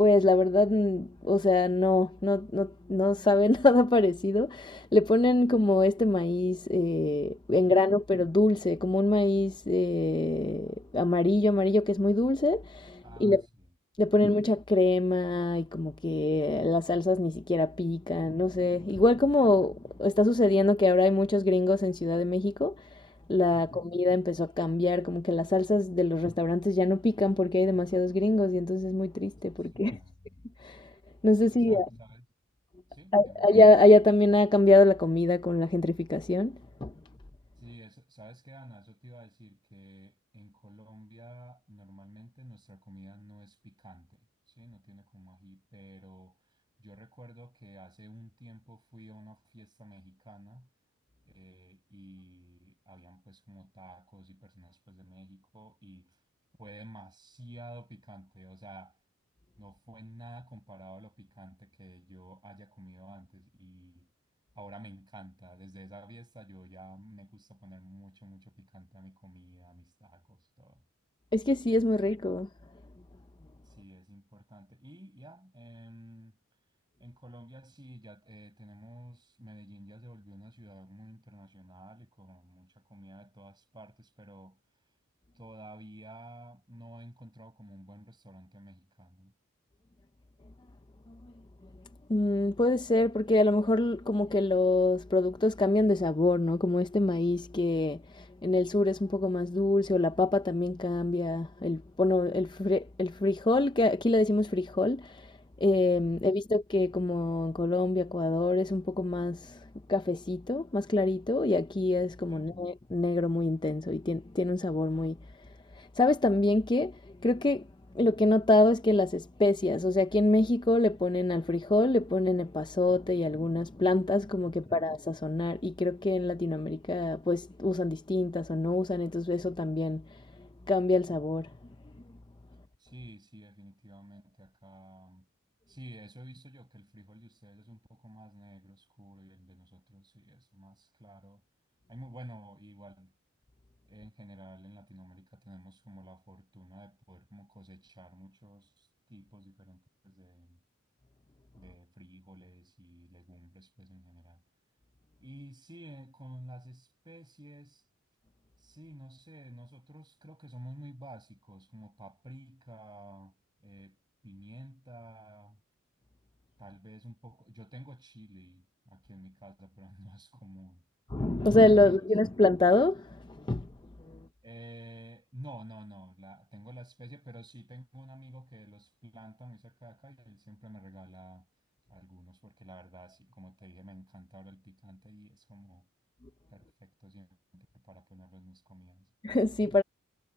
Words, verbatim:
Pues la verdad, mm, o sea, no, no, no, no sabe nada parecido. Le ponen como este maíz eh, en grano, pero dulce, como un maíz eh, amarillo, amarillo que es muy dulce, y Ah, le, sí. le ponen mucha crema y como que las salsas ni siquiera pican, no sé. Igual como está sucediendo que ahora hay muchos gringos en Ciudad de México, la comida empezó a cambiar, como que las salsas de los restaurantes ya no pican porque hay demasiados gringos y entonces es muy triste porque no sé si Sa- ¿Sabes? Sí, dime. allá, allá también ha cambiado la comida con la gentrificación. Sí, eso, ¿sabes qué, Ana? Eso te iba a decir que en Colombia normalmente nuestra comida no es picante, ¿sí? No tiene como ají, pero yo recuerdo que hace un tiempo fui a una fiesta mexicana eh, y habían pues como tacos y personas pues de México y fue demasiado picante, o sea, no fue nada comparado a lo picante que yo haya comido antes y ahora me encanta. Desde esa fiesta yo ya me gusta poner mucho, mucho picante a mi comida, a mis tacos, todo. Es que sí, es muy rico. Sí, es importante. Y ya, em, en Colombia sí, ya eh, tenemos, Medellín ya se volvió una ciudad muy internacional y con mucha comida de todas partes, pero todavía no he encontrado como un buen restaurante mexicano. Mm, puede ser, porque a lo mejor como que los productos cambian de sabor, ¿no? Como este maíz que en el sur es un poco más dulce, o la papa también cambia. El, bueno, el, fri- el frijol, que aquí le decimos frijol, em, he visto que como en Colombia, Ecuador, es un poco más cafecito, más clarito, y aquí es como ne- negro muy intenso y tien- tiene un sabor muy, ¿sabes también que? Creo que lo que he notado es que las especias, o sea, aquí en México le ponen al frijol, le ponen epazote y algunas plantas como que para sazonar, y creo que en Latinoamérica pues usan distintas o no usan, entonces eso también cambia el sabor. Sí, sí, definitivamente acá. Sí, eso he visto yo, que el frijol de ustedes es un poco más negro, oscuro, y el de nosotros sí es más claro. Hay muy bueno, igual en general en Latinoamérica tenemos como la fortuna de poder como cosechar muchos tipos diferentes de, de frijoles y legumbres pues en general. Y sí, eh, con las especies, sí, no sé, nosotros creo que somos muy básicos, como paprika, eh, pimienta, tal vez un poco. Yo tengo chile aquí en mi casa, pero no es común. O sea, ¿lo, lo tienes Entonces, plantado? eh, no, no, no, la, tengo la especie, pero sí tengo un amigo que los planta muy cerca de acá y él siempre me regala algunos, porque la verdad, sí, como te dije, me encanta ahora el picante y es como perfecto siempre para ponerlo en mis comidas. Sí, para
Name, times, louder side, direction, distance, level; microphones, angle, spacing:
voice 1, 0.0-13.4 14.0-30.0 30.6-30.9 31.2-31.9 33.1-36.5 36.8-36.9 71.3-72.5 92.1-105.3 105.6-109.6 109.9-115.2 115.8-117.7 117.9-130.2 130.7-131.5 171.1-173.7 174.1-174.2 189.2-189.8, left 2 dB, 20° left, 0.5 m, -25 dB
voice 2, 7.5-7.8 13.0-13.7 23.5-23.8 29.6-30.2 31.5-32.3 32.9-33.5 37.6-46.4 46.8-50.7 51.2-56.2 56.6-59.0 59.6-64.1 64.5-70.8 73.6-76.4 77.0-84.6 85.3-89.3 106.1-106.4 112.3-112.7 124.4-124.8 132.8-135.3 135.7-141.4 141.9-143.1 143.9-150.6 151.5-154.4 155.2-157.8 158.6-164.0 164.2-165.6 166.6-170.8 171.8-172.1 174.4-181.5 181.9-185.9 186.5-189.1, right 1 dB, 20° right, 6.7 m, -51 dB
head